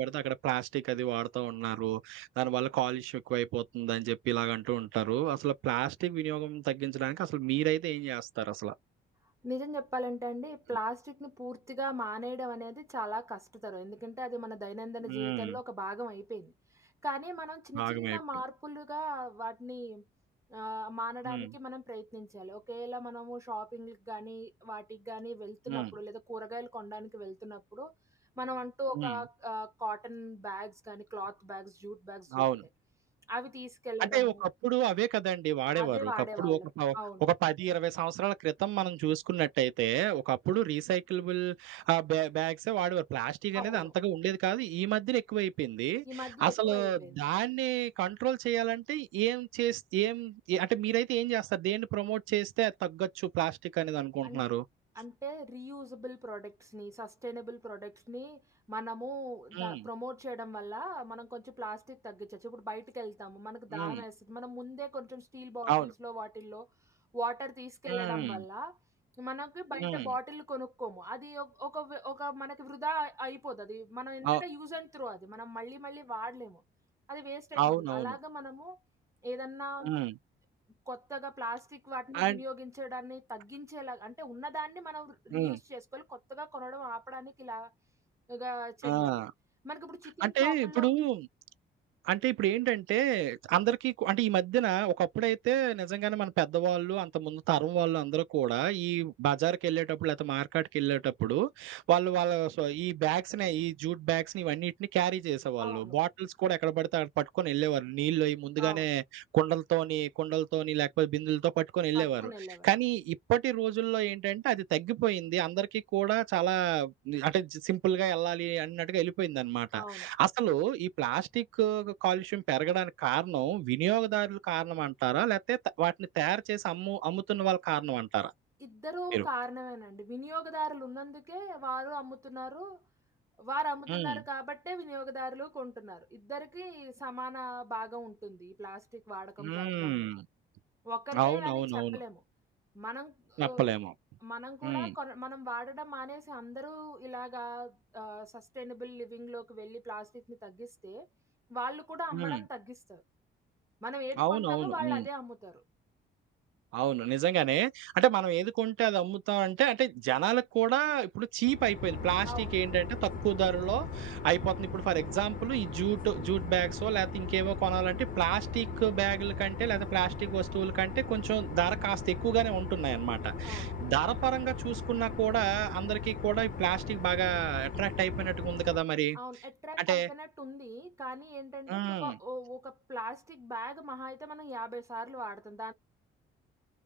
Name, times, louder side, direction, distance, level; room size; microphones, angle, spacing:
voice 1, 0.0-8.7 15.0-15.6 17.7-18.2 21.3-21.5 25.7-25.9 29.0-29.2 32.3-32.6 34.0-36.1 36.4-36.9 37.2-54.6 59.5-59.8 63.7-64.0 65.7-65.9 67.9-68.4 69.7-70.1 74.2-74.4 77.6-78.1 79.8-80.1 82.1-82.4 85.3-85.6 88.8-89.3 90.2-91.3 92.0-112.3 112.6-128.3 129.1-129.3 133.9-134.2 139.4-140.3 141.1-142.0 143.4-143.9 144.6-144.9 152.1-152.4 154.2-155.0 156.7-179.2 179.8-180.1 181.7-182.1, right 14 dB, 85° right, 0.4 m, -30 dB
voice 2, 9.4-20.1 20.5-27.9 28.4-32.4 33.3-34.4 35.7-36.7 36.9-37.2 43.5-43.9 46.0-47.2 54.2-54.4 54.9-58.4 58.7-66.7 67.1-68.8 69.2-76.6 77.1-78.8 79.2-79.9 80.9-87.7 88.3-89.2 89.6-90.9 105.6-106.0 108.6-108.9 111.9-112.7 119.7-120.1 128.6-132.8 133.4-140.1 140.8-142.2 142.7-143.6 144.2-151.0 151.5-153.0 153.8-155.6 162.2-162.5 173.4-173.7 179.1-185.7, right 1 dB, 15° right, 1.3 m, -40 dB
sound 1, 161.5-178.8, left 5 dB, 45° left, 1.0 m, -38 dB
3.4 x 2.2 x 3.3 m
cardioid pair, 90°, 20 cm